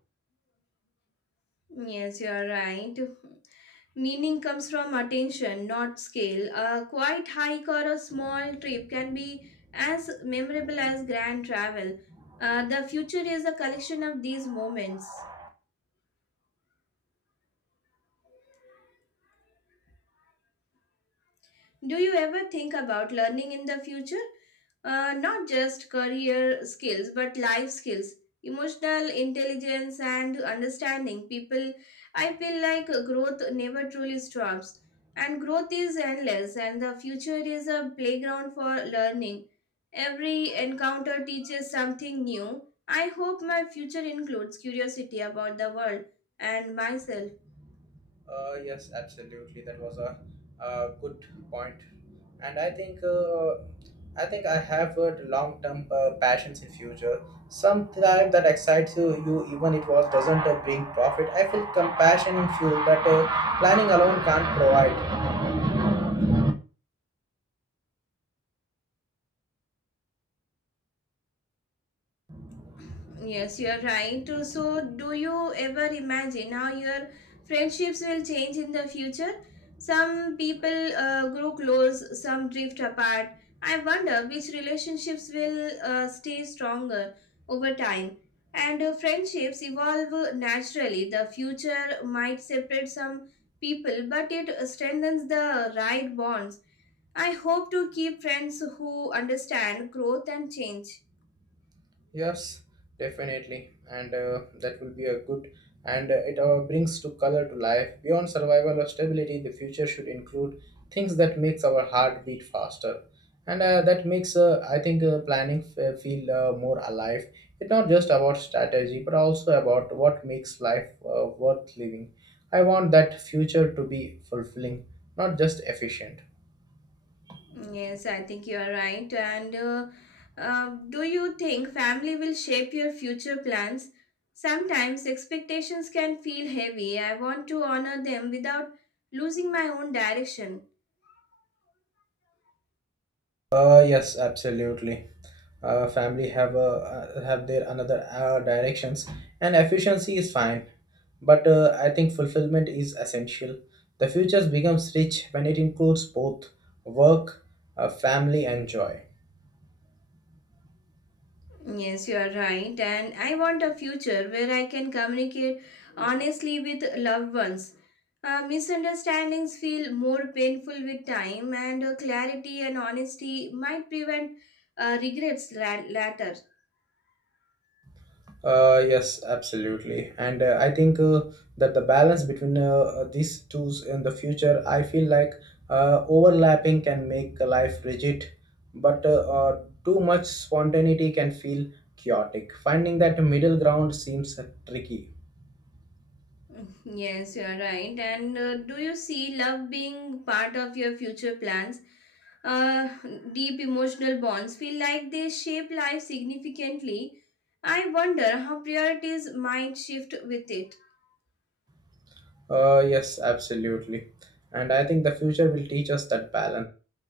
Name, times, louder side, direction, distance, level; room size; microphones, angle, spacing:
voice 1, 1.7-3.2 3.6-12.0 12.4-15.1 21.8-24.3 24.8-28.1 28.4-34.7 35.2-39.4 39.9-42.6 42.9-46.0 46.4-47.3 73.1-79.5 79.9-83.3 83.6-87.1 87.5-88.2 88.5-93.3 93.6-96.5 97.1-101.0 127.5-133.9 134.4-138.7 139.1-140.6 161.6-167.7 168.2-174.3 174.8-176.4 196.5-201.8 202.4-207.1 207.6-210.7, left 4 dB, 50° left, 0.5 m, -29 dB
voice 2, 15.0-15.5 48.3-50.1 50.6-51.7 52.4-53.6 54.2-66.5 72.3-73.2 102.1-102.6 103.0-103.6 103.9-105.4 105.8-110.5 110.9-113.0 113.5-117.2 117.6-122.1 122.5-124.8 125.2-126.1 127.3-127.4 143.5-145.0 145.6-150.6 151.2-153.6 154.0-156.4 156.9-157.2 157.8-159.0 178.4-181.2 181.6-185.3 185.7-188.3 188.7-191.6 192.0-194.3 194.7-195.0 212.5-214.0 214.5-216.6, right 2 dB, 20° right, 0.5 m, -24 dB
3.7 x 2.8 x 2.3 m
head